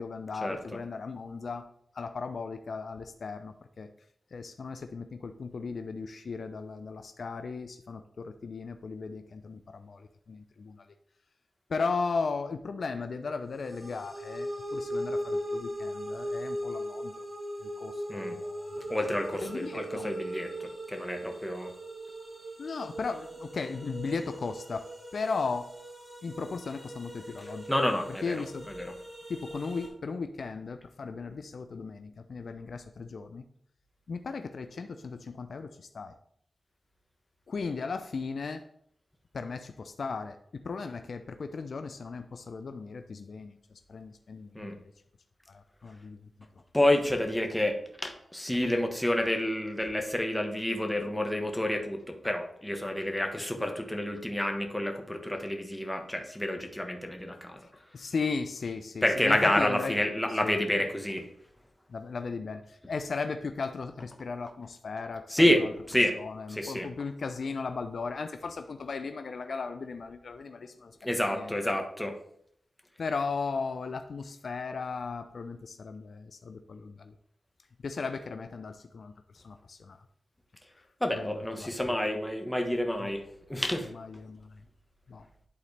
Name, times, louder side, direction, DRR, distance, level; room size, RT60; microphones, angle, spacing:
voice 1, 0.0-1.6 1.9-3.9 4.3-10.9 11.7-17.3 17.6-18.7 19.4-20.1 22.6-25.7 26.2-27.7 28.2-28.7 29.3-33.4 34.1-36.1 37.5-38.7 39.3-43.6 43.9-44.8 45.5-46.3 57.9-60.0 60.3-60.6 61.9-65.7 66.1-71.7 73.0-77.1 77.8-80.0 81.1-82.2 83.0-83.1 83.9-84.6 85.1-85.3, left 4 dB, 70° left, 8 dB, 0.4 m, -36 dB
sound 1, 13.6-29.9, equal, 35° right, 2.9 m, -39 dB
voice 2, 18.9-21.7 27.7-28.4 28.8-28.9 44.5-44.8 46.7-57.6 59.0-61.3 65.3-66.2 66.5-66.9 71.0-72.1 81.0-83.9, left 1 dB, 10° left, 4 dB, 1.3 m, -29 dB
11.0 x 4.0 x 3.3 m, 0.68 s
cardioid pair, 65°, 0 cm